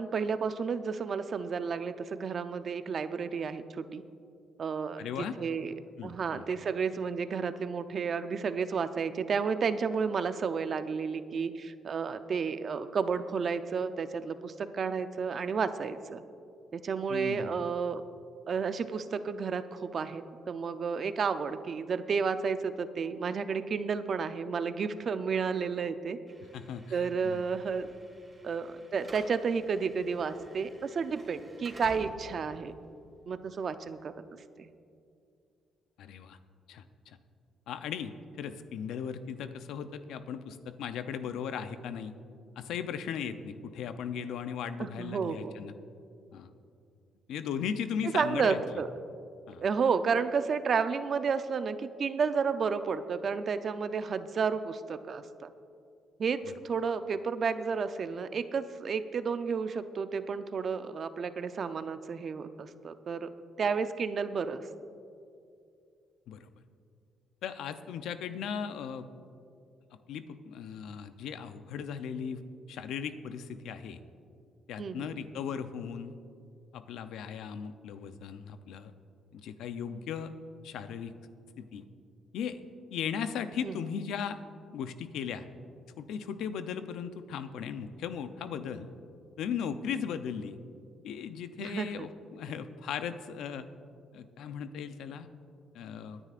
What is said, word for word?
पहिल्यापासूनच जसं मला समजायला लागले तसं घरामध्ये एक लायब्ररी आहे छोटी. अ, अरे वाह! तिथे हं. हां, ते सगळेच म्हणजे घरातले मोठे अगदी सगळेच वाचायचे. त्यामुळे त्यांच्यामुळे मला सवय लागलेली, की अ, ते अ, कबोर्ड खोलायचं, त्याच्यातलं पुस्तक काढायचं आणि वाचायचं. त्याच्यामुळे अ, हं. अ, अशी पुस्तकं घरात खूप आहेत. तर मग अ, एक आवड, की जर ते वाचायचं तर ते. माझ्याकडे Kindle पण आहे. मला गिफ्ट मिळालेलं आहे ते. तर हं. अ, अ, त्या त्याच्यातही कधी-कधी वाचते. असं डिपेंड, की काय इच्छा आहे. मग तसं वाचन करत असते. अरे वाह! छान, छान. आ आणि खरंच Kindleवरती तर कसं होतं, की आपण पुस्तक माझ्याकडे बरोबर आहे का नाही? असाही प्रश्न येत नाही. कुठे आपण गेलो आणि वाट बघायला हो, लागली अचानक. हो. हां. म्हणजे दोन्हीची तुम्ही ते सांगड चांगलं घातली. असतं. हां. हो, कारण कसं आहे ट्रॅव्हलिंगमध्ये असलं ना, की Kindle जरा बरं पडतं. कारण त्याच्यामध्ये हजारो पुस्तकं असतात. हेच बरोबर. थोडं पेपर बॅग जर असेल ना, एकच एक ते दोन घेऊ शकतो. ते पण थोडं अ, आपल्याकडे सामानाचं हे होत असतं. तर त्यावेळेस Kindle बरं असतं. बरोबर. तर आज तुमच्याकडनं अ, आपली प अ, जी अवघड झालेली शारीरिक परिस्थिती आहे, हं, त्यातनं हं. रिकव्हर होऊन आपला व्यायाम, आपलं वजन, आपलं जे काही योग्य शारीरिक स्थिती, हे येण्यासाठी हं, तुम्ही ज्या गोष्टी केल्या, छोटे-छोटे बदल परंतु ठामपणे, मुख्य मोठा बदल, तुम्ही नोकरीच बदलली, की जिथे फारच अ, अ, काय म्हणता येईल त्याला?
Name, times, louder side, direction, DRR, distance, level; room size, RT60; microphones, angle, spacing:
voice 1, 0.0-4.0 4.6-5.7 6.0-16.2 16.7-18.0 18.5-26.2 26.9-27.9 28.4-32.8 33.3-34.1 34.6-34.7 44.8-45.6 48.1-48.9 49.6-55.5 56.2-63.3 63.6-64.7 74.8-75.2 83.6-83.8 91.6-92.1, right 5 dB, 50° right, 11 dB, 0.6 m, -31 dB
voice 2, 5.0-5.4 6.0-6.4 17.1-17.6 26.5-27.4 36.0-36.4 36.7-37.2 37.7-42.1 42.6-45.7 46.3-46.5 47.3-48.6 49.5-49.6 56.5-56.6 66.3-66.5 67.4-69.1 70.1-72.4 72.7-74.0 74.7-76.1 76.7-78.9 79.3-80.3 80.6-81.1 81.6-81.8 82.3-82.6 82.9-84.4 84.7-85.4 86.0-88.9 89.4-90.6 91.0-93.7 94.1-95.3 95.7-96.2, left 7 dB, 85° left, 10 dB, 0.6 m, -37 dB
Slam / Alarm, 26.3-34.3, right 1 dB, 25° right, 3.0 m, -53 dB
23.5 x 9.9 x 2.5 m, 2.5 s
cardioid pair, 90°, 0 cm